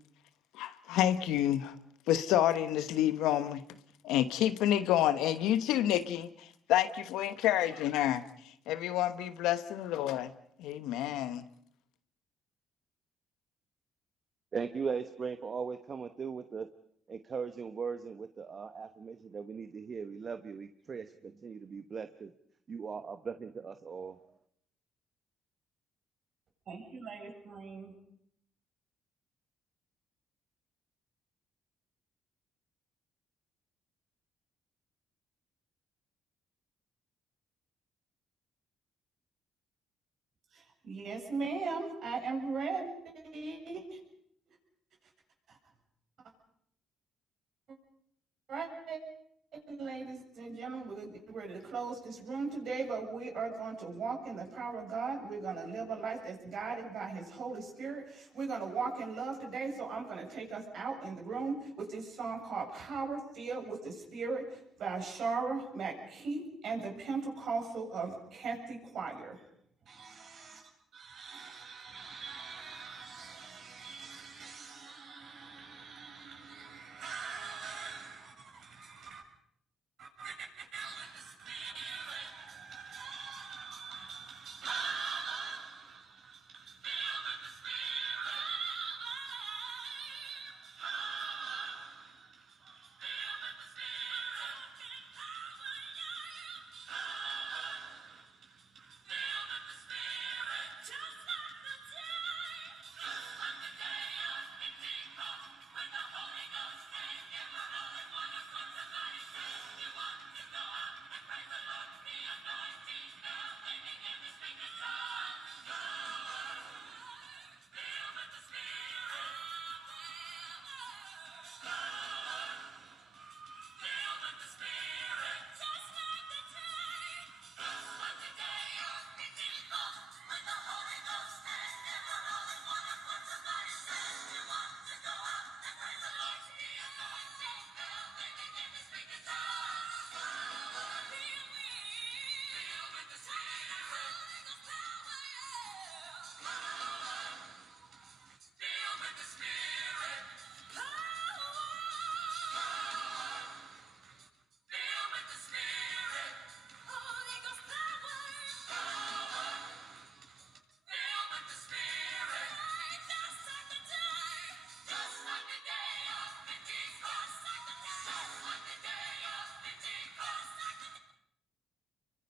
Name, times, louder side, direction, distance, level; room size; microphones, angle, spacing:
voice 1, 0.5-1.7 2.1-3.6 4.0-8.2 8.7-10.3 10.6-11.4, left 12 dB, 90° left, 1.2 m, -29 dB
voice 2, 14.5-16.7 17.1-22.3 22.7-24.2, right 5 dB, 45° right, 1.1 m, -39 dB
voice 3, 26.7-27.9 40.8-44.0 44.5-44.6 45.5-45.6 47.7-47.8 48.5-49.0 49.5-69.4 69.9-70.6 70.9-79.2 80.0-154.3 154.7-160.6 160.9-171.0, right 5 dB, 65° right, 7.4 m, -41 dB
29.0 x 23.5 x 5.5 m
cardioid pair, 85°, 0 cm